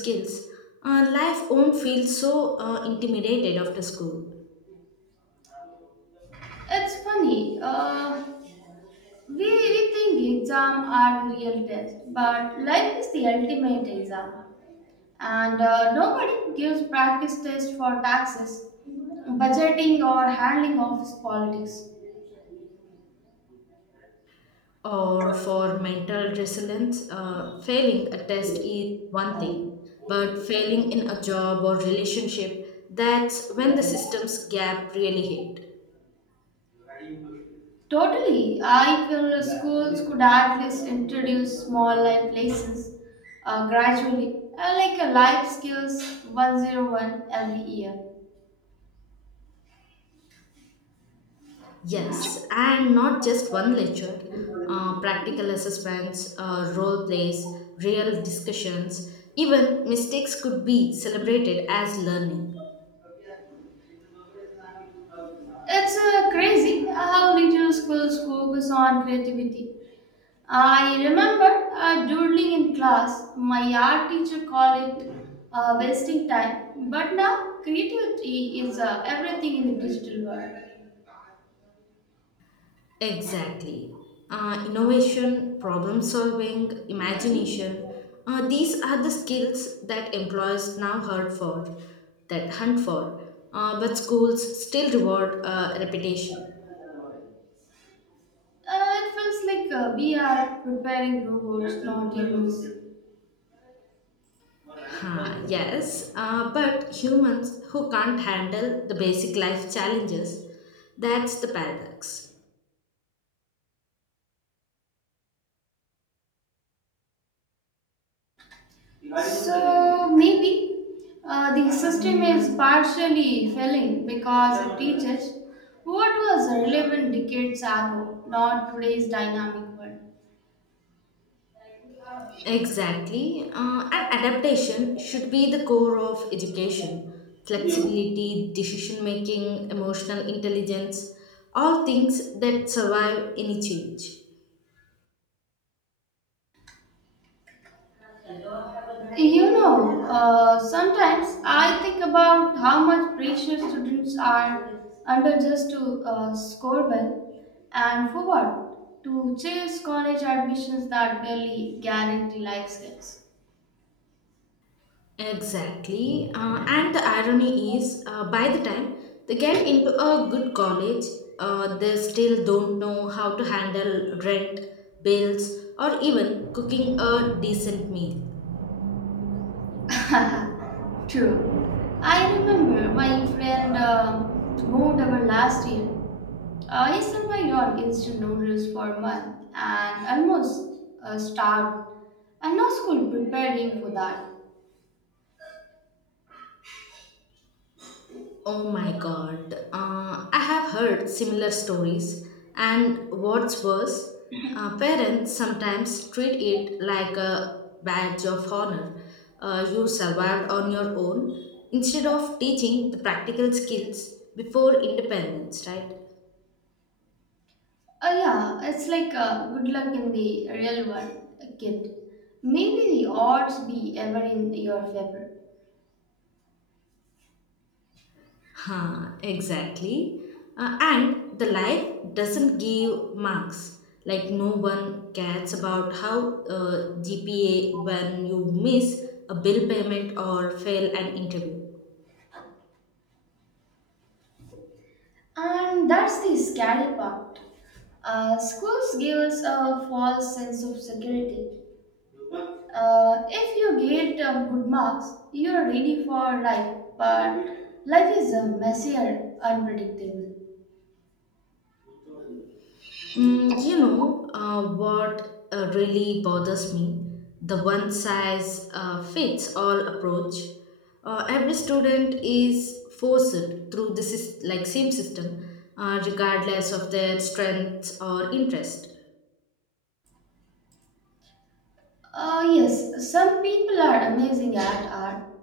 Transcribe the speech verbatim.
skills, uh, life won't feel so uh, intimidated after school. It's funny. Uh, we really think exam are real test, but life is the ultimate exam. And uh, nobody gives practice test for taxes, budgeting, or handling office politics. Or for mental resilience, uh, failing a test is one thing, but failing in a job or relationship, that's when the system's gap really hit. Totally, I feel schools could at least introduce small life lessons uh, gradually, uh, like a life skills one oh one every year. Yes, and not just one lecture, uh, practical assessments, uh, role plays, real discussions, even mistakes could be celebrated as learning. It's uh, crazy how little schools focus on creativity. I remember uh, doodling in class. My art teacher called it uh, wasting time, but now creativity is uh, everything in the digital world. Exactly. Uh, innovation, problem solving, imagination, uh, these are the skills that employers now hunt for, that hunt for, uh, but schools still reward uh, repetition. Uh, it feels like uh, we are preparing robots, not humans. Huh, yes, uh, but humans who can't handle the basic life challenges, that's the paradox. So maybe uh, the system is partially failing because it teaches what was relevant decades ago, not today's dynamic world. Exactly, uh, and adaptation should be the core of education. Flexibility, decision making, emotional intelligence, all things that survive any change. You know, uh, sometimes I think about how much pressure students are under just to uh, score well and for what? To chase college admissions that barely guarantee life skills. Exactly, uh, and the irony is, uh, by the time they get into a good college, uh, they still don't know how to handle rent, bills, or even cooking a decent meal. True. I remember my friend uh, moved over last year. Uh, he survived on instant noodles for a month and almost uh, starved. And no school prepared him for that. Oh my god, uh, I have heard similar stories, and what's worse, uh, parents sometimes treat it like a badge of honor. Uh, you survived on your own instead of teaching the practical skills before independence, right? Uh, yeah, it's like uh, good luck in the real world, uh, kid. Maybe the odds be ever in your favor. Huh, exactly. Uh, and the life doesn't give marks. Like no one cares about how uh, G P A when you miss a bill payment or fail an interview. And that's the scary part. Uh, schools give us a false sense of security. Uh, if you get uh, good marks, you're ready for life, but life is uh, messier, unpredictable. Mm, you know uh, what uh, really bothers me? The one size uh, fits all approach. Uh, every student is forced through the sys- like same system, uh, regardless of their strengths or interest. Uh, yes, some people are amazing at art,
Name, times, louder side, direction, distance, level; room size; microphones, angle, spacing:
voice 1, 0.0-4.2 24.8-28.8 29.1-29.6 30.1-32.5 32.9-35.4 51.8-57.5 57.8-62.5 83.0-83.9 84.3-87.9 88.3-91.9 92.3-93.1 93.5-96.5 104.9-110.4 111.0-112.2 132.4-137.0 137.5-144.1 165.2-168.9 169.3-171.1 171.4-174.6 175.0-178.2 198.4-202.2 202.5-204.0 204.5-207.5 207.8-214.1 214.4-215.8 228.5-230.1 230.6-233.7 234.0-238.9 239.3-241.6 263.1-265.1 265.5-267.0 267.4-270.5 271.0-275.5 275.8-278.8, left 5 dB, 40° left, 0.9 m, -25 dB
voice 2, 6.3-14.4 15.2-18.6 18.9-22.2 22.5-22.6 25.2-25.3 27.3-27.5 28.4-28.7 29.3-29.6 30.0-30.5 33.6-34.1 36.9-37.4 37.9-42.8 43.2-48.0 51.6-52.3 53.5-53.6 54.3-55.0 56.5-56.8 61.2-61.3 62.6-62.7 63.2-63.7 64.2-69.6 70.5-81.3 83.3-83.4 87.0-87.5 87.8-87.9 96.3-96.4 96.7-97.2 98.7-102.7 104.7-105.4 119.0-120.7 121.2-125.3 125.8-130.0 131.6-132.4 133.9-134.1 136.5-136.9 137.6-137.9 148.0-154.8 155.0-157.2 157.7-158.6 159.0-163.2 169.5-169.7 179.3-179.4 179.7-181.5 182.0-184.3 184.6-185.9 186.7-190.6 191.0-191.8 192.4-194.3 195.4-195.6 196.3-197.1 197.8-198.3 198.8-199.1 204.3-204.6 218.0-221.8 222.4-225.2 237.7-237.8 242.3-242.4 244.5-244.6 245.4-247.4 248.0-251.5 252.1-256.7 257.0-260.3 262.1-262.4 262.8-263.8 282.1-285.2, right 2 dB, 10° right, 2.6 m, -23 dB
sound 1, 176.4-188.4, right 7 dB, 75° right, 0.4 m, -29 dB
12.0 x 5.6 x 2.7 m
figure-of-eight pair, 95°, 0 cm